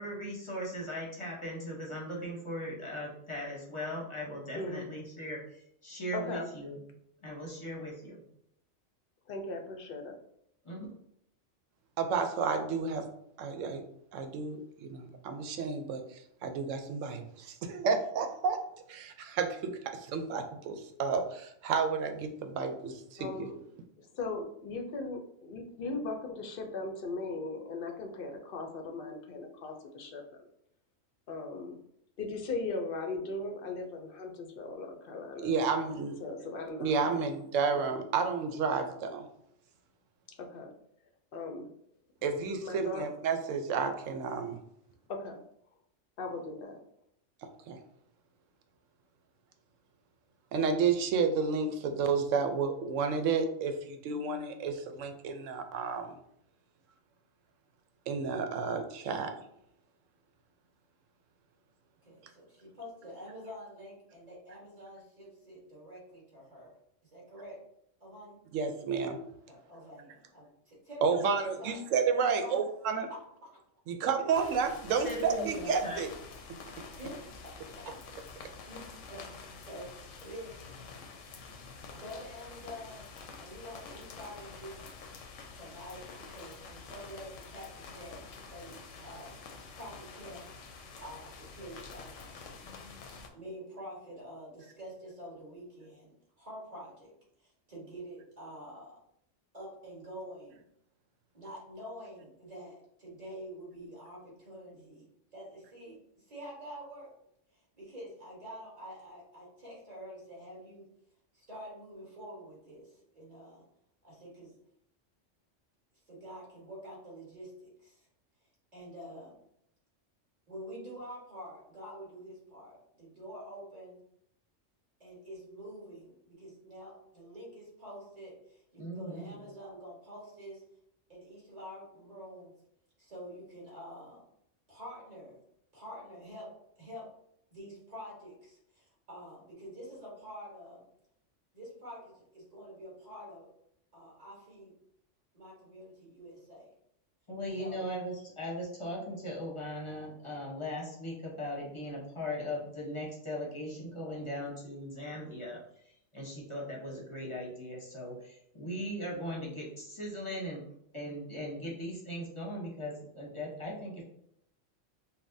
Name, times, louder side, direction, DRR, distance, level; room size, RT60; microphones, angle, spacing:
voice 1, 0.0-6.8 7.2-8.2 10.6-10.9 75.0-76.1 128.8-129.4 147.3-155.6 156.1-160.6 160.9-164.0, equal, 25° left, -3 dB, 0.9 m, -39 dB
voice 2, 4.5-4.9 6.1-6.5 9.3-10.2 23.2-30.2 31.3-31.8 32.2-35.5 36.2-37.0 37.7-37.9 40.3-40.7 41.3-41.7 42.6-43.1 45.1-45.4 46.2-46.8, left 3 dB, 55° left, 3 dB, 0.7 m, -38 dB
voice 3, 12.0-13.1 13.4-13.8 14.1-18.6 18.9-23.5 35.4-36.2 36.8-39.3 42.2-44.6 47.7-47.8 50.5-56.2 58.1-59.3 68.5-69.2 71.0-73.1 73.9-76.1, right 5 dB, 85° right, 6 dB, 0.9 m, -31 dB
voice 4, 62.0-66.7 67.1-67.6 68.0-68.4 69.5-71.8 72.2-72.6 77.0-77.6 77.8-77.9 78.6-79.9 80.2-80.7 81.9-83.1 83.4-84.8 85.6-88.2 88.5-90.5 91.0-92.4 93.3-97.1 97.4-99.0 99.5-100.6 101.3-107.1 107.5-110.8 111.3-113.6 114.0-114.5 116.1-118.1 118.7-119.3 120.5-124.0 125.0-130.6 131.1-132.5 133.0-134.2 134.7-135.4 135.7-136.5 136.8-137.1 137.5-140.8 141.5-143.5 143.9-144.7 145.3-146.7 147.6-147.9, equal, 30° right, -4 dB, 1.6 m, -47 dB
sound 1, 74.3-93.3, left 4 dB, 85° left, 1.0 m, -48 dB
5.6 x 2.2 x 2.6 m, 0.73 s
omnidirectional pair, 1.3 m